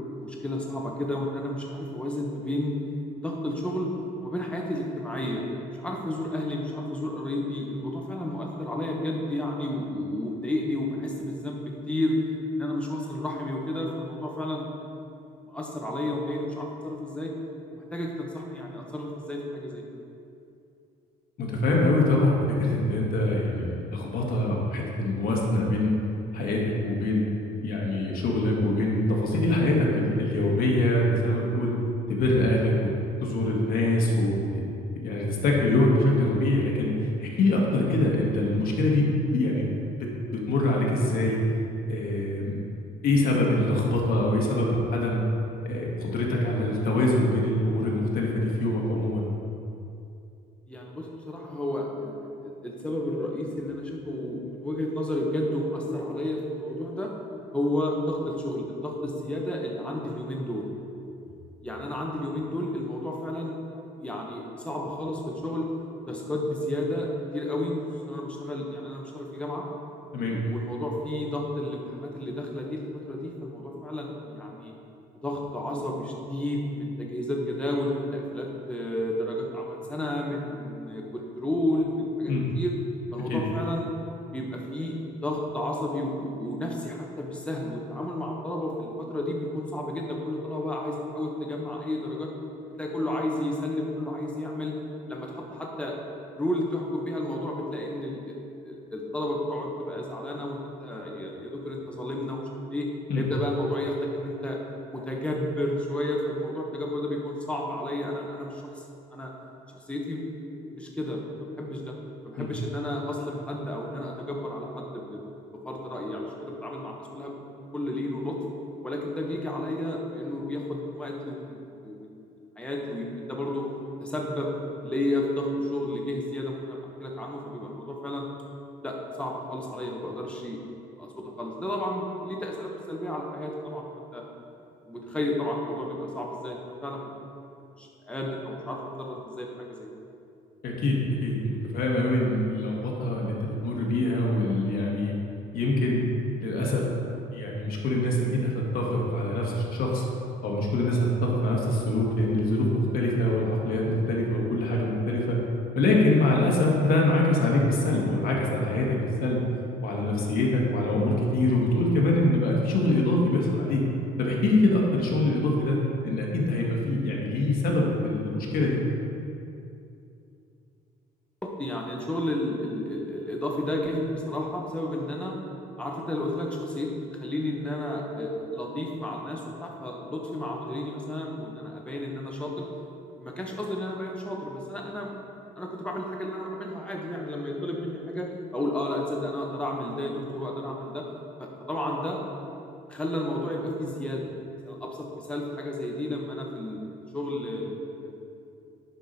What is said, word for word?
مشكلة صعبة كده، وإن أنا مش عارف أوازن ما بين ضغط الشغل وما بين حياتي الاجتماعية، مش عارف أزور أهلي، مش عارف أزور قرايبي، الموضوع فعلًا مؤثّر عليَّ بجد يعني و ومضايقني وباحس بالذنب كتير إن أنا مش واصل رحمي وكده، فالموضوع فعلًا مأثّر عليَّ ومضايقني ومش عارف أتصرّف إزاي، ومحتاجك تنصحني يعني أتصرّف إزاي في حاجة زي كده. متفهم أوي طبعًا فكرة إن أنت اللخبطة وحتة الموازنة بين حياتك وبين يعني شغلك وبين تفاصيل حياتك ال اليومية، زي ما بنقول تبِر أهلك وتزور الناس وت يعني تستكمل يومك بشكل طبيعي، لكن احكِ لي أكتر كده أنت المشكلة دي ب يعني بت بتمُر عليك إزاي؟ آمم، إيه سبب اللخبطة أو إيه سبب عدم آآ قدرتك على التوازن بين الأمور المختلفة دي في يومك عمومًا؟ يعني بُص بصراحة هو ال ال السبب الرئيسي اللي أنا شايفه من وجهة نظري بجد ومأثّر عليَّ في الموضوع ده، هو ضغط الشغل، الضغط الزيادة اللي عندي اليومين دول. يعني أنا عندي اليومين دول الموضوع فعلًا يعني صعب خالص في الشغل، تاسكات بزيادة كتير أوي، خصوصًا إن أنا باشتغل يعني أنا باشتغل في جامعة، تمام. والموضوع فيه ضغط الامتحانات اللي داخلة دي الفترة دي، فالموضوع فعلًا يعني ضغط عصبي شديد من تجهيزات جداول، من تقفيلات آه، درجات أعمال سنة، من كنترول، من حاجات إمم، كتير، فالموضوع أكيد. فعلًا بيبقى فيه ضغط عصبي و ونفسي حتى مش سهل، والتعامل مع الطلبة في الفترة دي بيكون صعب جدًا، كل الطلبة بقى عايزة تحاول تجمّع أي درجات، بتلاقي كله عايز يسلِّم، كله عايز يعمل، لمّا تحط حتى rule تحكم بيها الموضوع بتلاقي إن ال ال ال الطلبة بتقعد تبقى زعلانة وإن أنت يا يا دكتور أنت ظالمنا ومش عارف إيه، إمم، فيبدأ بقى الموضوع ياخدك إن أنت متجبّر شوية، فالموضوع التجبُّر ده بيكون صعب عليّا، أنا أنا مش شخص أنا شخصيتي مش كده، ما باحبش ده، ما إمم، باحبش إن أنا أظلم حد أو إن أنا أتجبّر على حد ب بفرض رأيي، علشان كده باتعامل مع الناس كلّها بكل لين ولطف، ولكن ده بييجي عليّا بإنه بياخد من وقتي ومن ومن من حياتي، ويمكن ده برضه تسبب ليّا في ضغط شغل جِه زيادة ممكن أبقى أحكي لك عنه، فبيبقى الموضوع فعلًا لأ، صعب خالص عليّا، ما باقدرش أضبطها خالص. ده طبعًا ليه تأثيراته السلبية على حياتي طبعًا، فأنت متخيّل طبعًا الموضوع بيبقى صعب إزاي، فأنا فعلًا مش قادر أو مش عارف أتصرّف إزاي في حاجة زي كده. أكيد، أكيد، متفهم أوي ال اللخبطة اللي أنت بتمُر بيها وال يعني يمكن للأسف يعني مش كل الناس أكيد هتتّفق على نفس الشخص، أو مش كل الناس هتتّفق على نفس السلوك، لإن الظروف مختلفة والعقليات مختلفة وكل حاجة مختلفة، ولكن مع الأسف ده انعكس عليك بالسلب، وانعكس على حياتك بالسلب، وعلى نفسيتك وعلى أمور كتير، وبتقول كمان إن بقى في شغل إضافي بيحصل عليك، طب احكِ لي كده أكتر الشغل الإضافي ده، لإن أكيد هيبقى في يعني ليه سبب المشكلة دي. بالضبط، يعني الشغل ال ال ال الإضافي ده جِه بصراحة بسبب إن أنا عارف أنت اللي قُلت لك شخصيتي بتخلّيني إن أنا آآ لطيف مع الناس وبتاع، فلطفي مع مديريني مثلًا وإن أنا أبيّن إن أنا شاطر، ما كانش قصدي إن أنا أبيّن شاطر، بس أنا أنا أنا كنت باعمل الحاجة اللي أنا باعملها عادي يعني لمّا يتطلب منّي حاجة أقول آه، لأ تصدق أنا أقدر أعمل ده يا دكتور وأقدر أعمل ده، ف فطبعًا ده خلّى الموضوع يبقى فيه زيادة، مثلًا أبسط مثال في حاجة زي دي لمّا أنا في ال في الشغل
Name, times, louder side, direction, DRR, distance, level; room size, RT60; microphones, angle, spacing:
voice 1, 0.2-2.7 3.2-3.9 4.2-12.1 12.5-14.7 15.5-17.3 17.7-19.8 50.7-52.1 52.4-57.1 57.5-60.6 61.6-63.5 64.0-65.7 66.1-69.7 70.2-74.7 75.2-82.8 83.1-83.8 84.3-84.9 85.2-92.3 92.8-94.8 95.1-95.9 96.3-98.3 98.6-102.4 102.7-102.9 103.1-104.6 104.9-108.8 109.1-109.3 109.9-110.2 110.6-111.2 111.6-111.9 112.2-115.2 115.6-117.3 117.7-118.4 118.8-122.2 122.6-123.7 124.0-124.5 124.8-128.3 128.8-130.6 131.0-133.9 134.1-134.2 134.8-137.1 137.8-139.9 171.4-175.3 175.8-182.7 183.2-185.2 185.6-191.0 191.4-192.2 192.9-194.4 194.6-196.8 197.1-197.8 198.0-198.1, left 1 dB, 5° left, -1 dB, 1.3 m, -32 dB
voice 2, 21.4-25.9 26.3-27.2 27.6-31.7 32.1-34.6 34.9-36.9 37.2-39.7 40.3-41.4 41.9-42.5 43.0-45.2 45.7-49.3 70.1-70.4 82.3-82.4 83.3-83.4 103.1-103.2 112.4-112.5 140.6-145.1 145.5-146.0 146.4-146.9 147.3-150.0 150.4-152.7 152.9-155.4 155.8-159.4 159.8-163.8 164.2-165.8 166.0-168.8, left 1 dB, 60° left, -2 dB, 1.8 m, -24 dB
10.0 x 5.3 x 4.4 m, 2.6 s
cardioid pair, 110°, 17 cm